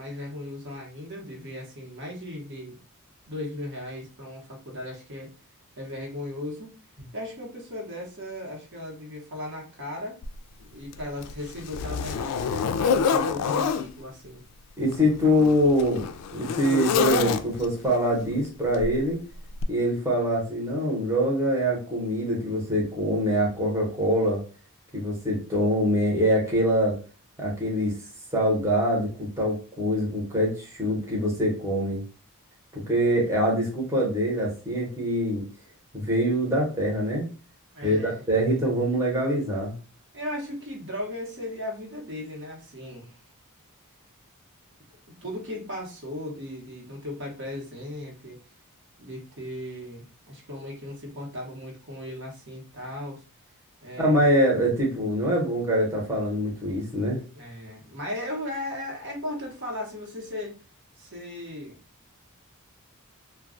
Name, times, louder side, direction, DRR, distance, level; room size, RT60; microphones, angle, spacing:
voice 1, 0.0-2.8 3.3-5.3 5.8-6.7 7.1-10.2 10.6-14.4 15.0-15.4 37.7-38.2 40.1-43.2 45.1-48.4 49.0-53.2 53.8-54.2 57.3-60.6 61.0-61.8, left 1 dB, 55° right, -1 dB, 1.0 m, -37 dB
Zipper (clothing), 10.2-10.3 10.9-13.9 14.8-17.8 18.8-19.0 19.6-19.7, left 6 dB, 90° left, 0.3 m, -27 dB
voice 2, 14.8-16.1 16.3-19.2 19.7-24.4 24.9-26.9 27.4-27.9 28.3-32.0 32.7-35.4 35.9-37.2 37.8-39.7 54.0-57.2, equal, 15° right, -4 dB, 0.8 m, -24 dB
2.2 x 2.2 x 3.7 m, 0.35 s
head